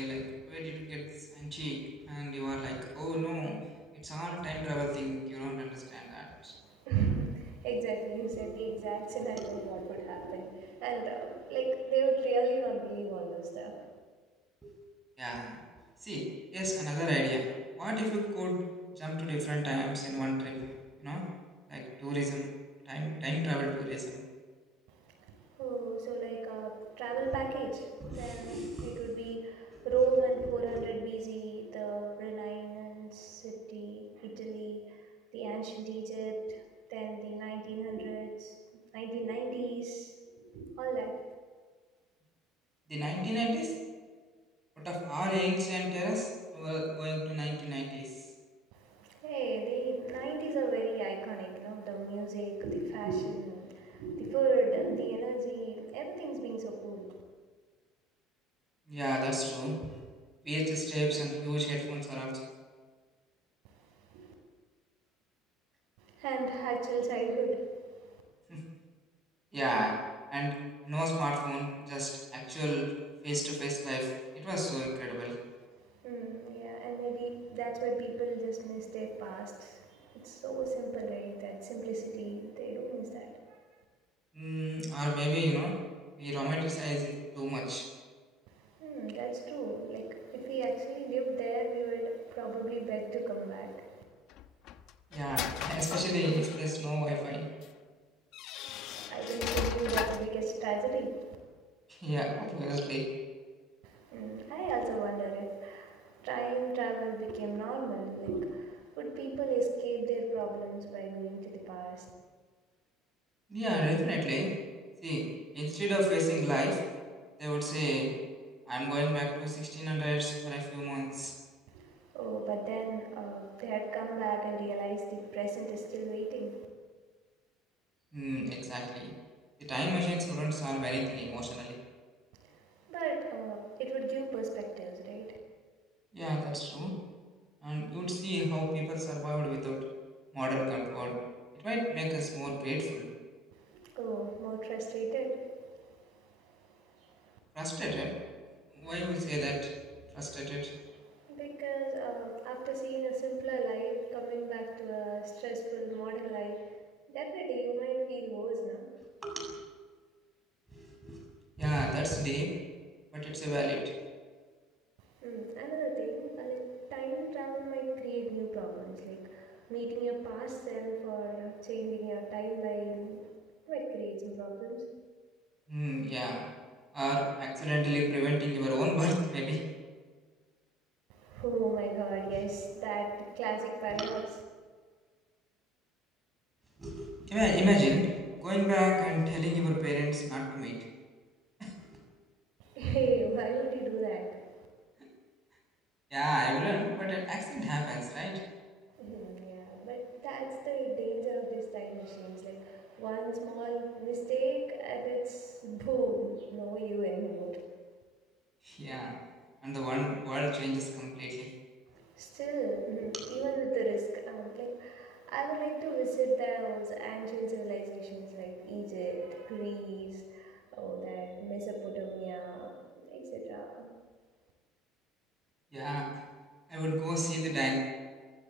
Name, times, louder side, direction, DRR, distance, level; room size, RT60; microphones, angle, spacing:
voice 1, 0.0-3.6 3.9-6.5 14.6-14.7 15.2-15.6 16.0-16.3 16.5-17.4 17.8-18.6 19.0-20.7 21.0-21.2 21.7-22.5 22.9-24.2 28.1-28.9 30.7-30.8 42.9-43.7 44.8-48.2 58.9-60.0 60.4-62.4 68.5-68.6 69.5-70.0 70.3-70.6 70.8-72.9 73.2-75.4 84.3-85.8 86.2-87.9 95.1-97.5 101.9-103.1 113.5-114.5 115.0-115.3 115.5-116.8 117.4-118.1 118.7-121.3 128.1-129.1 129.6-131.8 136.1-137.0 137.6-139.8 140.3-141.2 141.6-143.1 147.5-148.2 148.7-149.7 150.1-150.7 159.2-159.5 160.7-161.2 161.6-162.5 163.1-163.9 175.7-176.5 176.9-179.6 182.3-182.6 183.9-184.0 186.8-190.8 191.6-191.9 195.0-195.1 196.1-198.4 208.6-209.2 209.6-211.5 213.0-213.2 225.7-226.2 226.7-227.7, equal, 10° right, 0 dB, 7.6 m, -33 dB
voice 2, 6.2-13.9 25.1-35.0 35.3-36.6 36.9-38.5 38.9-40.1 40.5-41.1 48.7-57.1 64.1-64.3 66.0-67.9 76.0-83.6 88.5-94.0 98.7-101.3 103.8-112.0 121.7-126.6 132.5-132.6 132.9-135.4 143.5-145.8 146.4-147.3 150.2-150.4 151.0-156.8 157.1-158.9 165.2-166.6 166.9-173.3 173.7-174.8 181.1-184.2 192.6-194.6 199.0-207.6 211.9-222.7 223.1-223.9, right 4 dB, 70° right, -4 dB, 6.0 m, -35 dB
sound 1, 94.3-96.8 97.6-97.7 98.3-100.4, left 11 dB, 50° left, 1.2 m, -37 dB
28.0 x 16.0 x 8.7 m, 1.5 s
cardioid pair, 175°, 0 cm